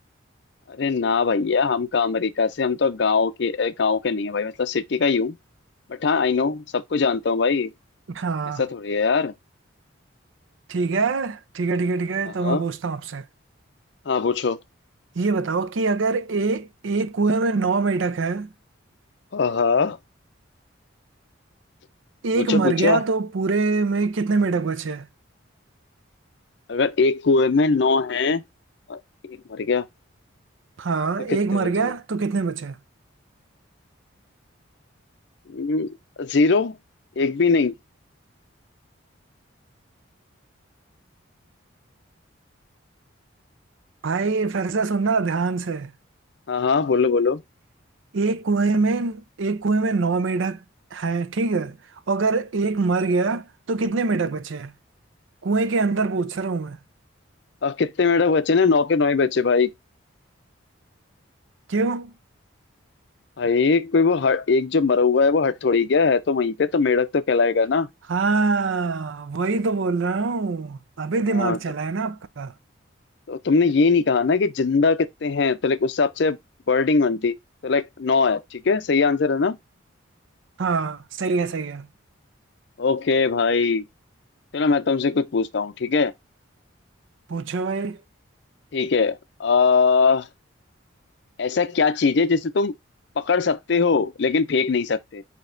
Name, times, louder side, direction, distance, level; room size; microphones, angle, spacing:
voice 1, 0.7-5.4 5.9-7.7 8.6-9.3 12.2-12.6 14.1-14.6 19.3-20.0 22.3-23.0 26.7-28.4 28.9-29.8 31.3-31.9 35.5-36.8 37.2-37.7 46.5-47.4 57.6-59.7 63.4-67.9 71.3-71.6 73.3-76.4 76.7-77.3 77.6-79.6 82.8-83.9 84.5-86.1 88.7-90.3 91.4-92.7 93.2-95.2, left 4 dB, 55° left, 0.5 m, -21 dB
voice 2, 8.1-8.6 10.7-13.3 15.2-18.5 22.2-25.1 30.8-32.8 44.0-45.9 48.1-50.6 50.9-51.8 52.1-54.7 55.4-56.8 61.7-62.1 68.1-72.5 80.6-81.9 87.3-88.0, right 4 dB, 70° right, 0.5 m, -24 dB
6.1 x 2.9 x 2.5 m
head